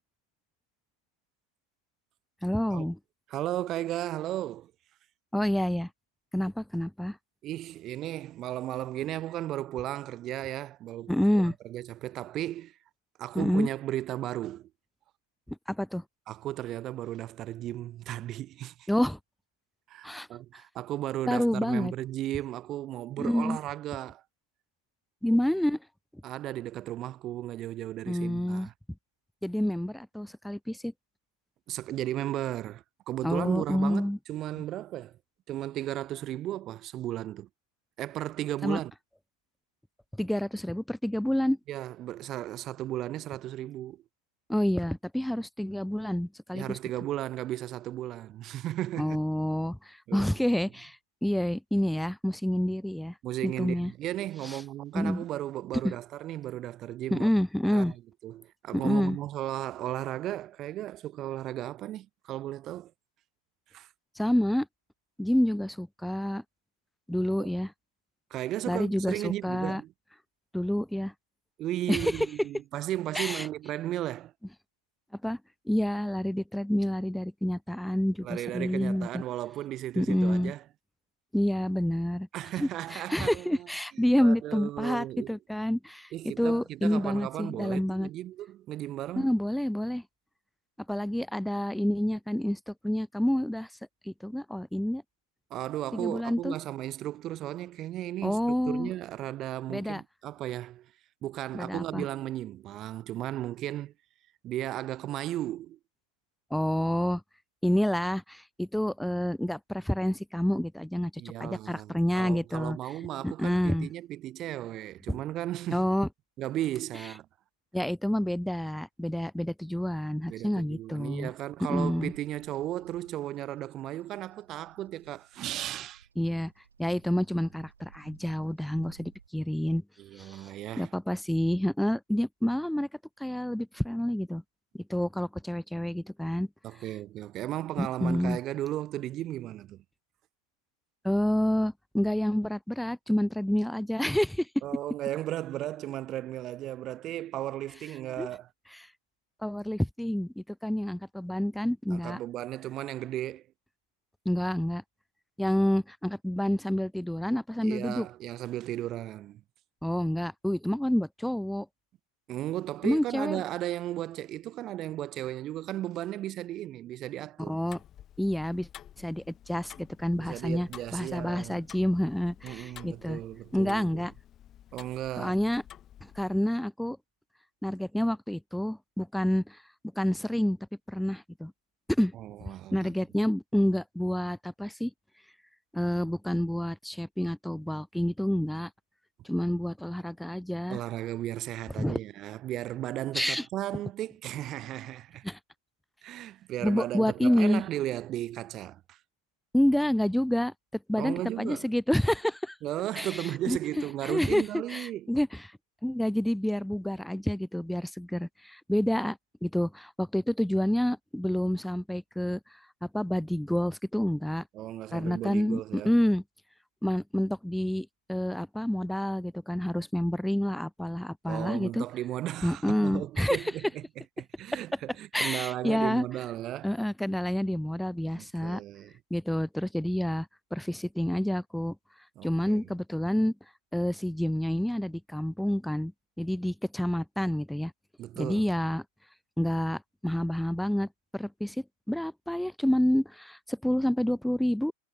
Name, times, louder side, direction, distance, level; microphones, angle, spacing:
voice 1, 2.4-3.0 5.3-5.9 6.3-7.2 11.1-11.5 13.3-13.7 15.5-16.0 18.9-19.2 20.0-20.3 21.3-21.9 23.2-23.6 25.2-25.8 28.1-28.7 29.4-30.9 33.2-34.2 38.6-38.8 40.2-41.6 44.5-46.8 49.0-51.0 51.2-53.1 53.4-53.9 54.4-54.6 54.9-55.2 55.8-55.9 57.1-57.9 58.7-59.2 64.2-64.7 65.2-66.4 67.1-67.7 68.7-69.8 70.5-71.1 71.9-72.3 73.1-73.5 75.2-75.4 75.7-79.2 80.0-80.5 81.3-82.3 82.6-86.1 86.4-88.1 89.2-90.0 90.9-93.7 94.1-95.0 95.9-96.5 98.2-98.9 99.7-100.0 101.5-102.0 106.5-107.2 107.6-111.1 111.4-112.8 113.2-113.9 115.7-116.1 117.7-121.3 121.7-122.1 126.2-126.5 126.8-129.8 130.2-132.9 133.2-134.4 134.9-136.5 137.8-138.4 141.0-144.5 148.2-148.3 148.7-148.8 149.4-152.2 154.2-154.8 155.4-158.1 159.8-161.7 162.8-163.4 167.5-167.8 168.2-168.7 169.0-173.2 173.5-174.1 175.2-175.6 176.0-177.0 177.6-179.6 179.9-180.6 180.9-181.5 182.0-182.1 182.4-184.9 185.7-188.7 189.2-190.8 191.8-192.0 193.1-193.4 195.2-195.4 196.6-197.6 199.5-200.5 200.9-202.6 203.0-203.6 204.0-204.4 204.7-205.4 205.8-212.4 212.8-214.4 214.9-216.2 216.8-221.8 222.4-223.5 225.1-226.0 226.6-228.6 229.1-231.7 232.2-233.3 233.7-235.9 236.2-237.7 238.2-238.8 239.4-241.6 241.9-244.7, left 1 dB, ahead, 1.2 m, -28 dB
voice 2, 3.3-4.7 7.4-12.8 13.2-14.7 16.3-18.9 19.9-24.2 26.2-28.7 31.7-35.2 35.5-37.5 38.0-38.9 41.7-44.0 46.5-49.2 50.1-50.3 53.2-57.3 57.6-58.0 58.2-62.9 63.7-63.9 67.4-67.5 68.3-69.9 71.6-74.3 78.2-80.6 82.3-83.7 84.2-85.4 86.1-89.3 95.5-100.9 101.2-103.9 104.4-105.8 111.2-115.9 116.4-117.3 120.3-126.1 130.0-130.9 136.6-139.8 144.6-148.5 151.9-153.4 157.6-159.4 162.3-167.5 170.1-171.6 172.4-174.0 174.7-175.4 182.1-182.9 190.7-195.3 196.0-199.0 201.0-201.7 202.6-205.1 214.5-215.9 221.3-226.7 228.1-228.9 232.2-232.6 238.0-238.5, right 13 dB, 30° right, 1.2 m, -35 dB
Bird vocalization bird call bird song, 122.0-129.3, right 6 dB, 70° right, 7.5 m, -58 dB
Tick-tock, 167.7-176.4, left 11 dB, 30° left, 7.7 m, -51 dB
figure-of-eight pair, 95°, 0 cm